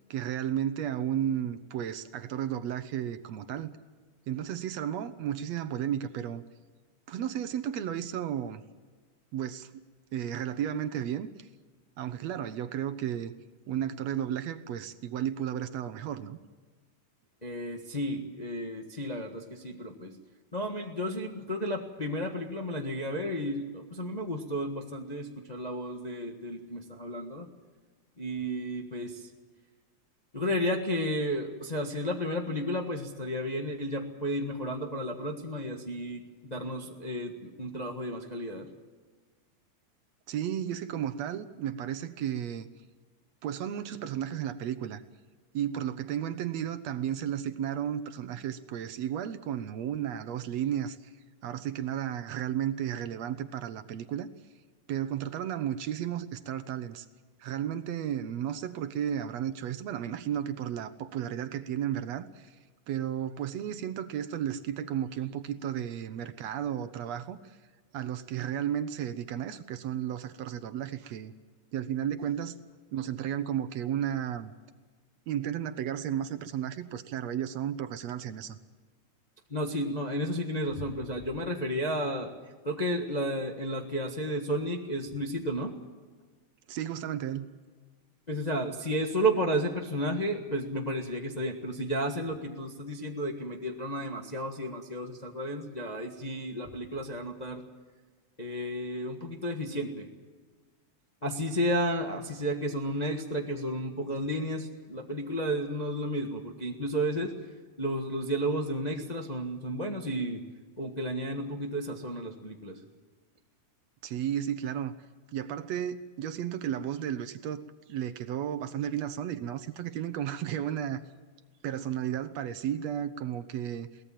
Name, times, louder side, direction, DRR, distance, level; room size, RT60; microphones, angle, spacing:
voice 1, 0.1-3.8 4.3-6.4 7.1-8.6 9.3-9.7 10.1-11.5 12.0-13.4 13.7-16.4 40.3-42.7 43.4-45.0 45.5-51.1 51.4-54.3 54.9-57.1 57.4-62.6 62.9-67.6 67.9-71.3 71.7-72.6 72.9-74.5 75.3-78.6 86.7-87.5 114.0-114.9 115.3-117.6 117.9-121.0 121.6-123.9, right 10 dB, 70° right, 11 dB, 2.0 m, -33 dB
voice 2, 17.4-20.1 20.5-27.5 28.2-29.3 30.3-38.7 79.5-85.7 88.3-97.6 98.4-100.1 101.2-107.3 107.8-110.4 110.8-112.8, equal, 20° left, 2 dB, 1.1 m, -32 dB
22.5 x 18.0 x 7.5 m, 1.4 s
omnidirectional pair, 3.3 m